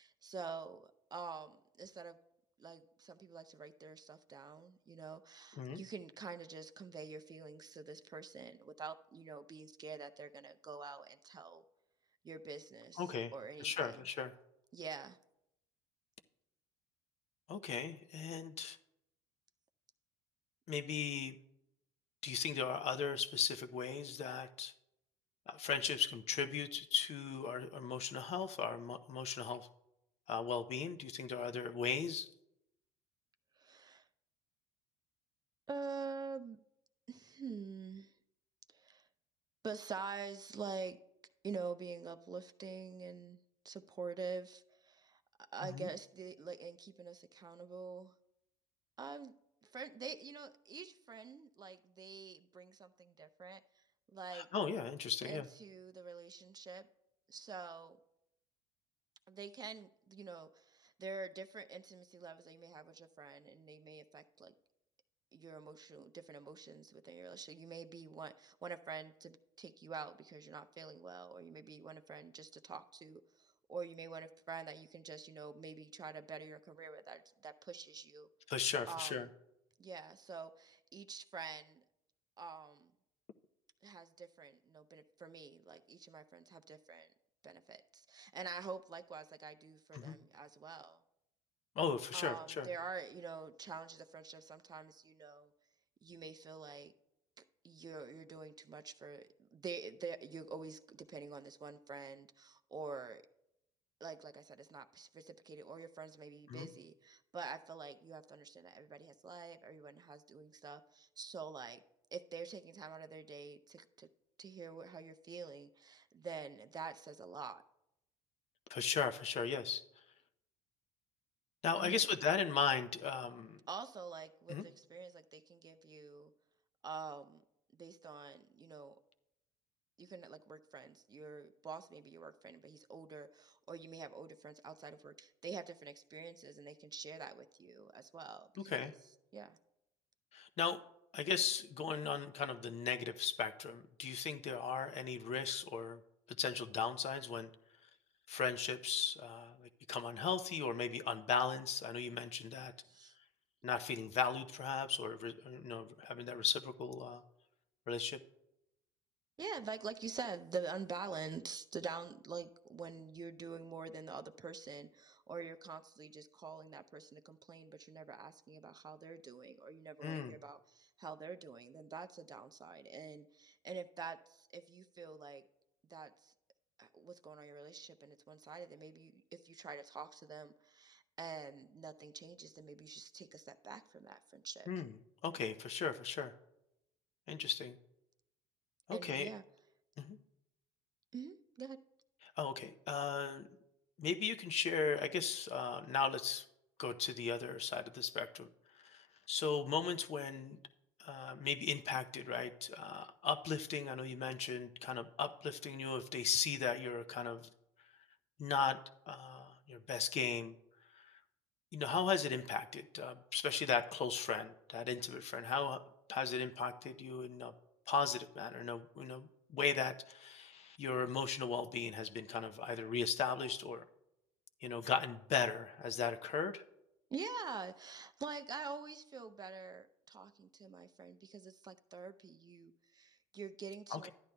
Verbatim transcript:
So, um, instead of like some people like to write their stuff down, you know, you Mhm. can kind of just convey your feelings to this person without, you know, being scared that they're gonna go out and tell your business Okay, or for sure, for anything. sure. Yeah. Okay, and maybe do you think there are other specific ways that uh, friendships contribute to our, our emotional health, our emo- emotional health uh, well-being? Do you think there are other ways? Um, hmm. Besides, like, you know, being uplifting and supportive, I Hmm. guess the like and keeping us accountable. Um, friend, they, you know, each friend like they bring something different, like Oh, yeah, interesting. Yeah. into the relationship. So they can, you know, there are different intimacy levels that you may have with your friend, and they may affect like your emotional different emotions within your relationship. You may be want want a friend to take you out because you're not feeling well, or you may be want a friend just to talk to, or you may want a friend that you can just, you know, maybe try to better your career with that that pushes you. For sure, for Um, sure. yeah, so each friend um has different, you know, benefit for me, like each of my friends have different benefits. And I hope likewise like I do for them Hmm. as well. Oh, for sure, for Um, sure. there are, you know, challenges of friendship. Sometimes, you know, you may feel like you're you're doing too much for they they you're always depending on this one friend, or like like I said, it's not reciprocated, or your friends may be Hmm. busy. But I feel like you have to understand that everybody has life, everyone has doing stuff. So like if they're taking time out of their day to to to hear what, how you're feeling, then that says a lot. For sure, for sure. Yes. Now, I guess with Hmm. that in mind, um, Also, like with mhm. experience, like they can give you um based on, you know, you can like work friends. Your boss may be your work friend, but he's older, or you may have older friends outside of work. They have different experiences and they can share that with you as well. Okay. Because yeah. Now, I guess going on kind of the negative spectrum, do you think there are any risks or potential downsides when friendships uh, like become unhealthy or maybe unbalanced? I know you mentioned that not feeling valued, perhaps, or re- uh, you know, having that reciprocal uh, relationship. Yeah, like like you said, the unbalance, the down, like when you're doing more than the other person, or you're constantly just calling that person to complain, but you're never asking about how they're doing, or you never want to hear Mm, about how they're doing, then that's a downside. And and if that's if you feel like that's uh, what's going on in your relationship and it's one-sided, then maybe you, if you try to talk to them and nothing changes, then maybe you should take a step back from that friendship. mm. Okay, for sure, for sure. Interesting. And yeah. Okay. Mhm. Hmm. Go ahead. Oh, okay. Uh, maybe you can share. I guess uh, now let's go to the other side of the spectrum. So moments when uh, maybe impacted, right? Uh, uplifting. I know you mentioned kind of uplifting you if they see that you're kind of not uh, your best game. You know, how has it impacted, uh, especially that close friend, that intimate friend? How has it impacted you in a positive manner, in a, in a way that your emotional well-being has been kind of either reestablished or you know gotten better? Has that occurred? Yeah, like I always feel better talking to my friend because it's like therapy. You you're getting to know Okay.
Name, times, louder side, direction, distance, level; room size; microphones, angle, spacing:
voice 1, 0.0-2.2 2.6-11.6 12.2-14.0 14.7-15.2 33.6-34.1 35.7-36.6 37.1-38.1 38.7-39.1 39.6-41.1 41.4-45.2 45.5-48.1 49.0-49.4 49.6-53.8 54.1-54.5 55.2-56.9 57.3-58.0 59.3-64.5 65.3-78.3 78.9-79.3 79.8-81.8 82.4-82.9 83.8-87.1 87.4-91.0 92.1-95.5 96.0-96.9 97.6-103.3 104.0-111.8 112.1-114.1 114.4-117.6 121.8-122.1 123.7-126.3 126.8-127.4 127.7-129.0 130.0-138.9 139.3-139.6 152.9-153.1 159.4-175.4 175.9-176.3 176.8-184.7 188.9-189.4 191.1-191.8 227.1-234.1, right 5 dB, 30° right, 0.4 m, -47 dB
voice 2, 13.0-13.3 13.6-14.3 17.5-18.8 20.7-21.4 22.2-24.7 25.5-29.7 30.3-32.3 45.6-45.9 54.3-55.5 78.5-79.3 89.9-90.2 91.8-92.7 106.5-106.7 118.7-119.8 121.6-123.6 124.5-124.7 138.7-138.9 140.3-140.8 141.1-146.0 146.4-147.5 148.3-152.7 153.6-157.2 157.9-158.2 170.0-170.3 184.7-184.9 185.2-186.3 187.3-187.8 188.9-189.3 190.0-190.2 192.2-193.4 194.0-196.4 196.8-198.5 198.8-200.6 201.0-207.5 208.4-208.8 209.1-210.5 210.9-211.2 211.7-215.8 216.1-217.5 217.9-223.8 224.6-226.6 233.9-234.1, left 6 dB, 45° left, 0.6 m, -37 dB
13.5 x 10.0 x 2.2 m
hypercardioid pair, 70°, 15 cm